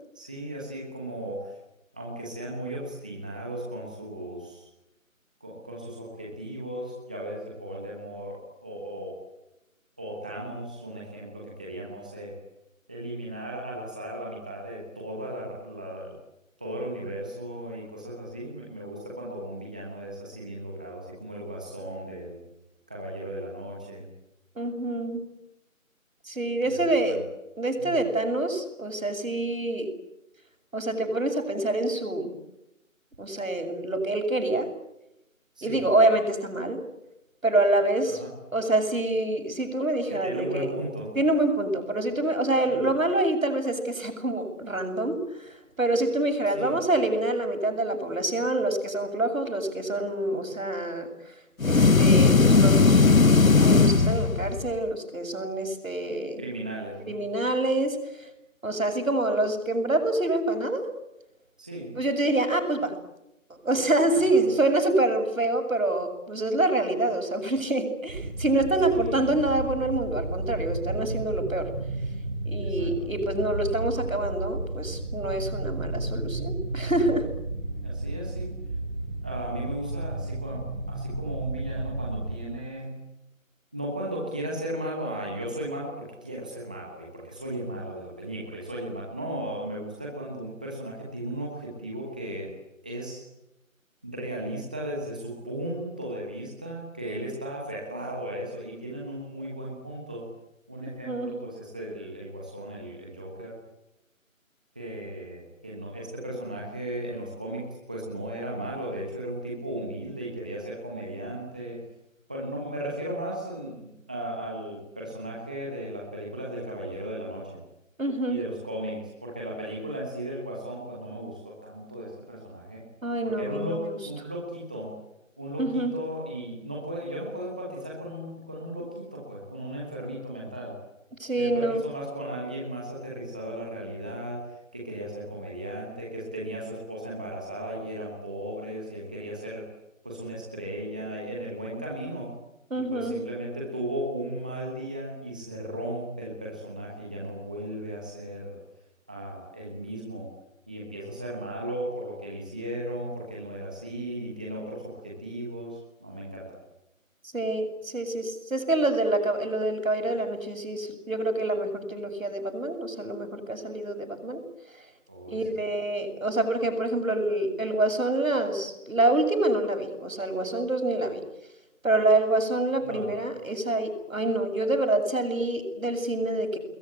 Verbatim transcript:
Sí, así como, aunque sean muy obstinados con sus con con sus objetivos, ya ves, Voldemort o o Thanos, un ejemplo que quería, no sé, eliminar al azar la mitad de toda la la todo el universo y cosas así. Me me gusta cuando un villano es así bien logrado, así como el Guasón de Caballero de la Noche. Ujú. Sí, de ese Ese de está de este de Thanos, o sea, sí, o sea, te pones a pensar en su o sea, en lo que él quería, y digo, Sí. obviamente está mal, pero a la Ajá. vez, o sea, si si tú me Que dijeras tiene de un buen que punto. tiene un buen punto, pero si tú me o sea, lo malo ahí tal vez es que sea como random, pero si tú me dijeras: Sí. "Vamos a eliminar a la mitad de la población, los que son flojos, los que son, o sea, este, pues los los que están en la cárcel, los que son, este, Criminales, ¿no? criminales", o sea, así como los que en verdad no sirven para nada, pues Sí. yo te diría: "Ah, pues va". O sea, sí, suena superfeo, pero, pues, es la realidad, o sea, porque si no están Sí. aportando nada bueno al mundo, al contrario, están haciéndolo peor, y Exacto. y pues nos lo estamos acabando, pues no es una mala solución. Así es, sí. A mí me gusta así cua así como un villano cuando tiene no cuando quiera ser malo, "Ay, yo soy malo porque quiero ser malo, y porque soy el malo de la película, y soy el malo". No, me gusta cuando un personaje tiene un objetivo que es realista desde su punto de vista, que él está aferrado a eso, y tienen un muy buen punto. Un ejemplo, Ujú. pues, es el el Guasón, el el Joker. Que que no este personaje en los cómics, pues, no era malo, de hecho, era un tipo humilde y quería ser comediante. Bueno, no, me refiero más en a al personaje de las películas del Caballero de la Noche y de los Ujú. cómics, porque la película en sí del Guasón, pues, no me gustó tanto de este personaje, Ay, no, porque a era mí un no me loc gustó. un loquito un loquito Ujú. y no puede yo no puedo empatizar con un con un loquito, pues, con un enfermito mental. Yo Sí, empatizo no. más con alguien más aterrizado a la realidad, que quería ser comediante, que tenía a su esposa embarazada y eran pobres, y él quería ser, pues, una estrella en el buen camino, y pues Ujú. simplemente tuvo un mal día y se rompe el personaje, y ya no vuelve a ser, ah, el mismo, y empieza a ser malo por lo que le hicieron, porque él no era así y tiene otros objetivos. No, me encanta. Sí, sí, sí, sí, es que los de la ca lo del Caballero de la Noche sí es, yo creo que la mejor trilogía de Batman, o sea, lo mejor que ha salido de Batman. Oh, Y sí. de o sea, porque, por ejemplo, el el Guasón, las la última no la vi, o sea, el Guasón dos ni la vi, pero la del Guasón, la No. primera, esa ay ay no, yo de verdad salí del cine de que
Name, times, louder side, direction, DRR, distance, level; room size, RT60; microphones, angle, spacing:
voice 1, 0.1-1.5 1.9-4.7 5.4-9.2 10.0-12.3 12.9-16.1 16.6-22.4 22.9-24.1 26.6-27.2 27.8-28.0 35.5-35.8 38.1-38.3 40.1-41.1 42.6-42.8 46.5-46.8 56.4-57.2 61.6-61.9 64.1-64.4 68.8-69.2 72.6-73.1 77.8-78.5 79.2-83.0 83.7-92.5 92.8-93.2 94.0-100.3 100.7-103.6 104.7-111.9 112.3-117.6 118.3-122.8 123.2-124.9 125.4-130.8 131.3-139.6 140.0-142.3 142.7-148.6 149.1-150.3 150.7-156.6 165.1-165.4 172.8-173.1, right 1 dB, 5° right, -3 dB, 1.3 m, -36 dB
voice 2, 24.6-25.3 26.3-27.2 27.6-29.9 30.7-32.3 33.2-34.7 35.6-36.8 37.4-38.2 38.5-40.7 41.2-45.2 45.5-51.1 51.7-53.1 53.6-56.4 57.1-58.3 58.6-60.9 61.9-62.9 63.5-71.7 72.5-77.2 101.0-101.4 118.0-118.4 123.0-124.0 125.6-125.9 131.2-131.8 142.7-143.2 157.3-164.4 165.3-171.2 171.8-176.6, right 2 dB, 75° right, 6 dB, 7.7 m, -26 dB
Hand dryer, 51.6-54.8, left 4 dB, 75° left, 1.4 m, -18 dB
sound 1, 68.1-82.3, right 2 dB, 35° right, 7.6 m, -33 dB
29.5 x 21.5 x 8.6 m, 0.90 s
figure-of-eight pair, 165°, 41 cm